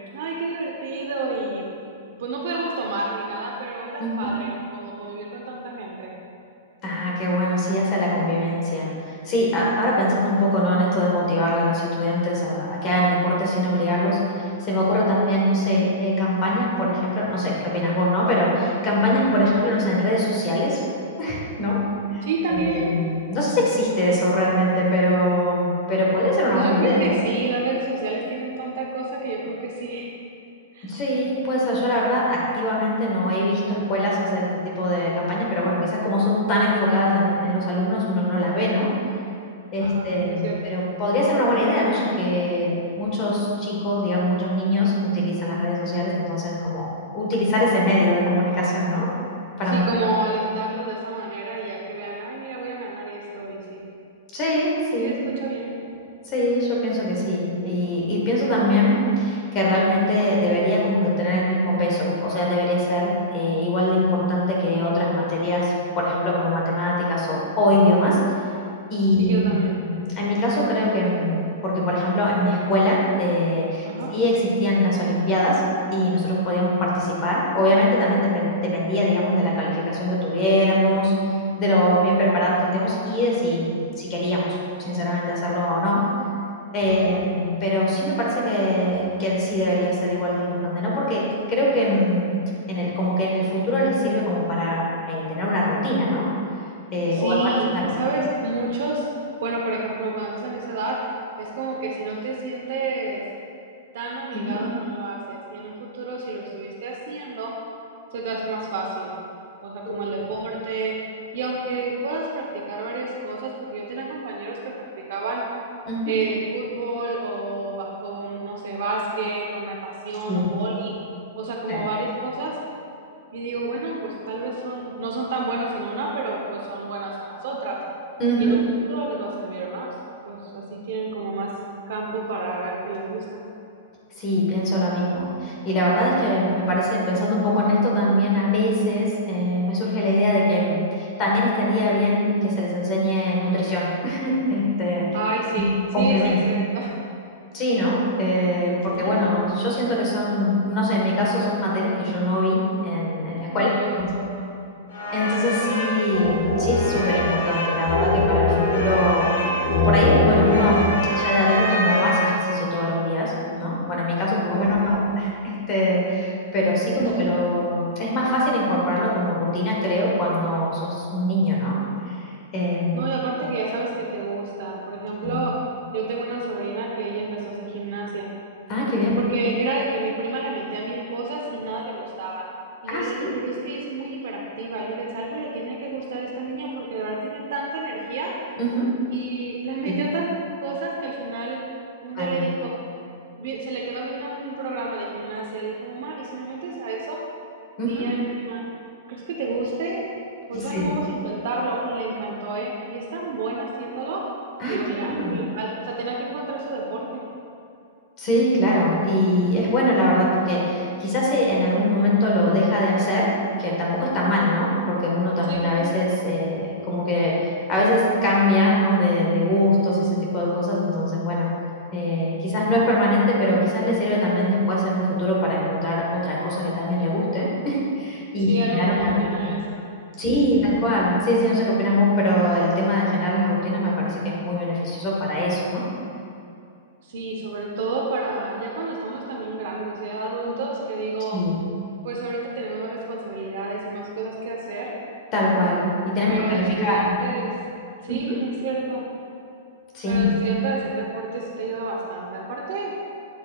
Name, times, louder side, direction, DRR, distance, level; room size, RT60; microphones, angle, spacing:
voice 1, 0.1-1.7 2.1-6.1 19.6-19.7 22.2-23.0 26.5-30.1 30.7-30.9 39.8-40.6 49.7-53.8 55.0-55.8 69.2-69.8 73.8-74.1 86.9-87.2 97.1-99.1 99.4-101.0 101.4-103.2 103.9-107.5 108.1-109.1 109.6-114.7 115.1-115.4 116.1-120.9 121.4-122.6 123.3-127.8 128.4-129.9 130.2-131.5 131.9-133.4 145.1-146.9 148.9-149.3 153.5-154.5 164.5-165.0 167.0-167.3 172.9-175.5 175.9-178.3 179.2-182.5 182.8-188.3 189.1-190.3 190.6-191.6 192.0-192.7 193.4-197.2 197.9-198.6 199.1-200.1 200.5-204.2 204.7-207.2 215.4-215.7 228.5-229.8 230.2-230.9 237.0-241.4 242.0-244.9 246.3-247.5 248.0-249.0 250.1-252.9, right 3 dB, 50° right, -1 dB, 0.8 m, -29 dB
voice 2, 4.0-4.3 6.8-20.8 21.2-21.8 22.1-27.1 30.8-38.9 39.7-49.1 49.6-50.1 54.3-55.1 56.2-68.2 68.9-69.5 69.8-75.6 75.9-81.1 81.5-84.6 84.8-86.0 86.7-92.3 92.7-96.2 96.9-97.8 104.3-104.6 109.8-109.9 115.9-116.1 120.3-120.5 121.7-121.8 128.2-128.6 134.2-145.1 145.6-145.7 145.9-146.4 147.5-154.1 155.1-171.8 172.5-173.0 175.2-175.4 178.7-179.2 182.9-183.3 188.6-188.9 189.8-189.9 192.1-192.4 197.8-198.1 200.5-200.9 204.6-204.8 205.1-205.3 208.2-213.3 213.6-221.5 221.9-229.6 230.2-235.8 241.3-241.5 245.3-247.2 248.1-248.3 249.9-250.3, left 1 dB, 20° left, -4 dB, 1.3 m, -22 dB
sound 1, 154.9-162.8, left 2 dB, 80° left, 1.3 m, -23 dB
8.7 x 7.2 x 2.3 m, 2.6 s
supercardioid pair, 180°, 0 cm